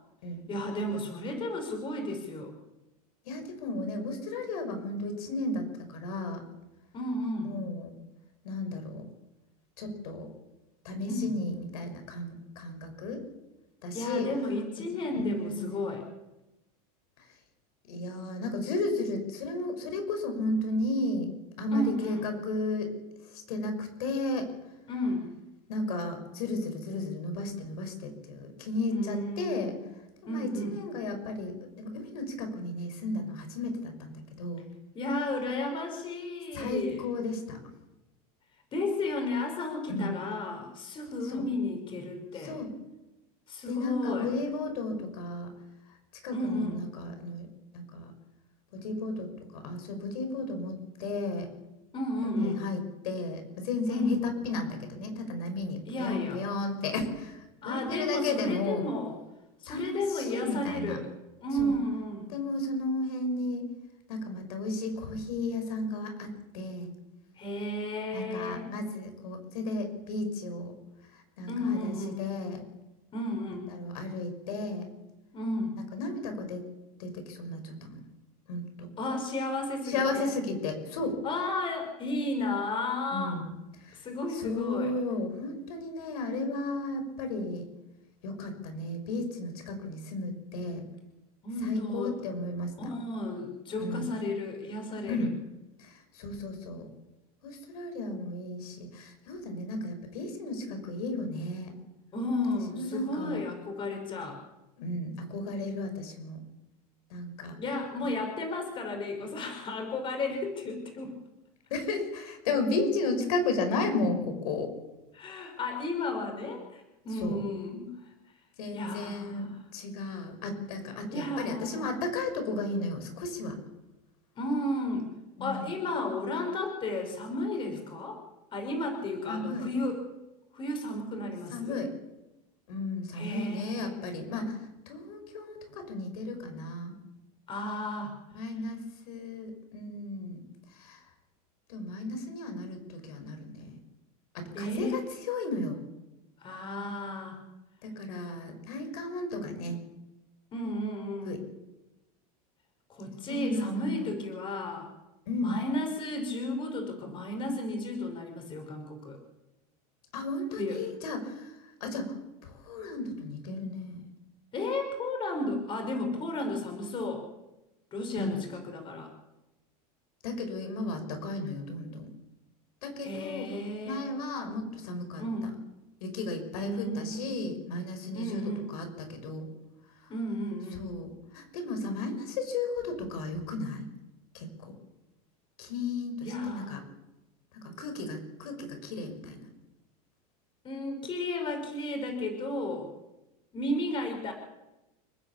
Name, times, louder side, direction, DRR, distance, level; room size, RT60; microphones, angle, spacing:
voice 1, 0.5-2.6 6.9-7.5 11.1-11.3 13.9-16.0 21.7-22.2 24.9-25.3 28.9-29.7 30.3-30.8 34.9-37.0 38.7-42.6 43.5-44.3 46.3-46.8 51.9-52.7 53.9-54.2 55.9-56.5 57.6-59.1 59.6-61.1 61.4-62.3 67.4-68.7 71.5-72.2 73.1-73.7 75.3-75.8 79.0-80.3 81.2-83.4 83.9-84.9 91.4-92.1 92.8-95.3 102.1-104.4 107.6-111.1 115.1-117.9 118.7-119.6 121.1-121.9 124.4-125.1 125.4-128.2 128.5-130.0 130.5-131.8 133.1-133.9 137.5-138.2 144.5-145.0 146.4-147.4 150.5-151.4 152.9-154.9 155.4-159.2 160.6-160.8 164.5-167.2 167.9-169.1 173.0-174.0 175.2-175.5 176.6-177.3 178.1-178.7 180.1-180.8 186.2-186.7 190.6-192.9 193.5-194.3, left 2 dB, 25° left, 4 dB, 5.5 m, -33 dB
voice 2, 3.3-6.4 7.4-7.9 8.4-9.1 9.8-10.3 10.8-13.3 13.8-14.3 14.9-15.9 17.2-17.3 17.9-21.3 21.6-22.9 23.2-24.5 25.7-29.8 30.2-34.7 36.5-37.6 39.9-40.1 41.2-41.4 42.3-42.7 43.7-45.5 46.2-47.5 47.7-48.1 48.7-51.5 52.2-58.8 59.7-61.0 61.5-61.7 62.3-63.7 64.1-66.9 68.1-70.7 71.1-72.7 73.7-74.8 75.9-76.7 77.0-78.0 78.5-78.9 79.8-81.2 83.1-83.5 83.8-84.0 84.3-87.7 88.2-90.8 91.6-92.7 93.8-94.1 95.1-95.3 95.8-96.9 97.4-101.7 102.7-103.4 104.8-106.4 107.1-107.6 111.7-114.7 117.2-117.4 118.6-123.6 125.4-125.8 129.3-129.7 131.5-131.9 132.7-137.0 138.3-140.4 140.7-141.0 141.7-143.7 144.3-145.0 145.3-145.8 147.8-149.8 151.2-151.4 153.3-154.2 155.3-155.6 160.1-162.2 162.4-164.0 168.2-168.5 170.2-172.1 172.8-173.5 173.8-175.2 176.0-178.4 178.7-179.5 180.0-180.1 180.8-183.9 184.3-184.7 185.6-186.8 187.5-189.4, left 2 dB, 80° left, 6 dB, 5.8 m, -34 dB
29.5 x 10.0 x 8.7 m, 0.97 s
supercardioid pair, 145°, 19 cm